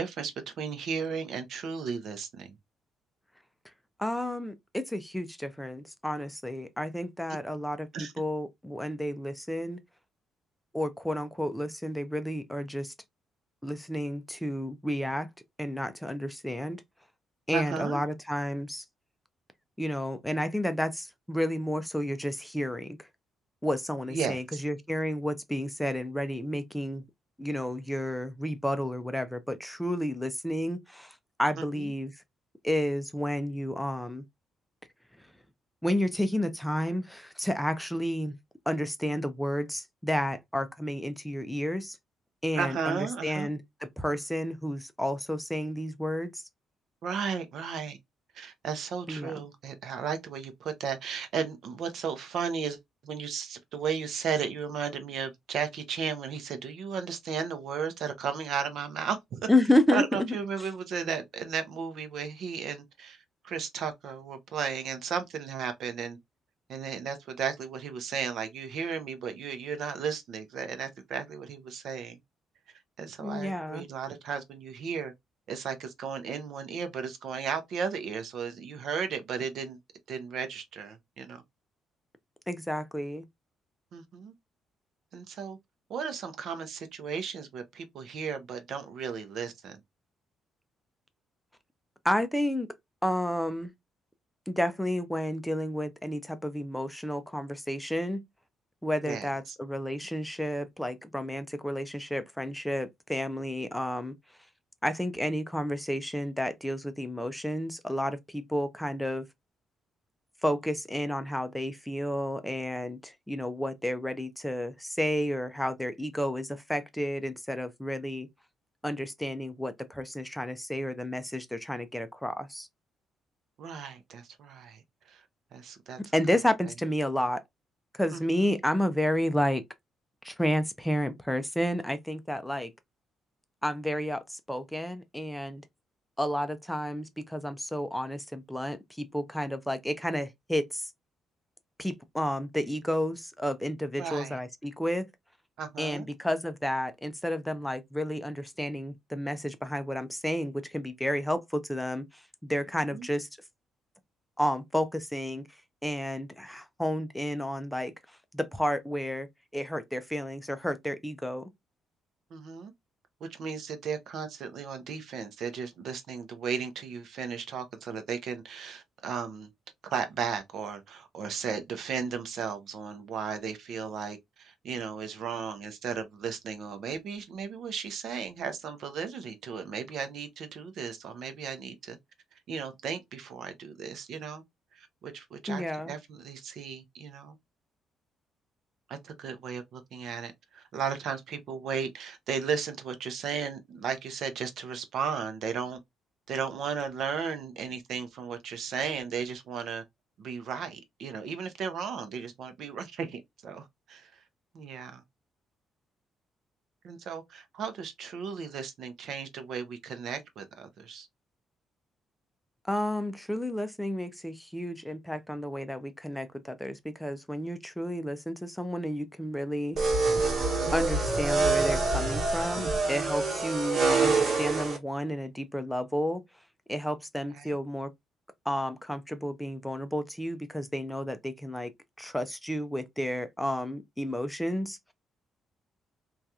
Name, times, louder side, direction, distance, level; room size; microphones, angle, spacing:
voice 1, 0.0-2.6 7.9-8.1 17.5-18.0 24.1-24.6 31.6-31.9 42.5-43.5 47.0-48.0 48.3-59.5 59.9-66.2 66.7-72.2 73.0-75.1 75.5-79.8 80.1-81.4 83.9-84.3 85.1-85.6 85.9-89.8 99.0-99.6 123.6-125.2 125.5-126.0 128.1-128.6 144.0-144.4 145.6-146.1 152.9-153.1 162.3-162.7 163.2-169.5 169.8-182.0 182.5-184.4 184.7-187.4 188.9-195.8 196.3-199.8 200.2-204.1 204.5-205.0 206.8-211.1 227.3-227.5, right 6 dB, 70° right, 0.6 m, -35 dB
voice 2, 4.0-9.8 10.7-12.9 13.6-15.3 15.6-16.8 17.5-18.8 19.8-23.1 23.6-27.0 27.4-32.1 32.6-34.2 35.8-38.4 38.7-42.0 42.4-43.6 44.0-46.4 49.1-49.3 59.5-60.3 73.2-73.8 82.5-83.2 92.0-92.7 93.0-93.7 94.5-98.2 98.8-104.1 104.8-109.3 110.4-118.3 118.8-122.7 126.1-127.4 127.9-129.6 130.2-132.7 133.6-135.6 136.2-140.9 141.8-145.1 145.8-152.0 152.5-153.3 154.4-155.4 155.8-157.9 158.3-159.3 159.5-161.5 185.5-185.9 212.7-219.8 220.7-226.2 226.7-227.9 228.5-231.7 232.0-234.8, equal, 5° left, 0.4 m, -31 dB
sound 1, 219.8-224.8, right 3 dB, 50° right, 1.2 m, -26 dB
2.8 x 2.3 x 2.3 m
cardioid pair, 90°, 0 cm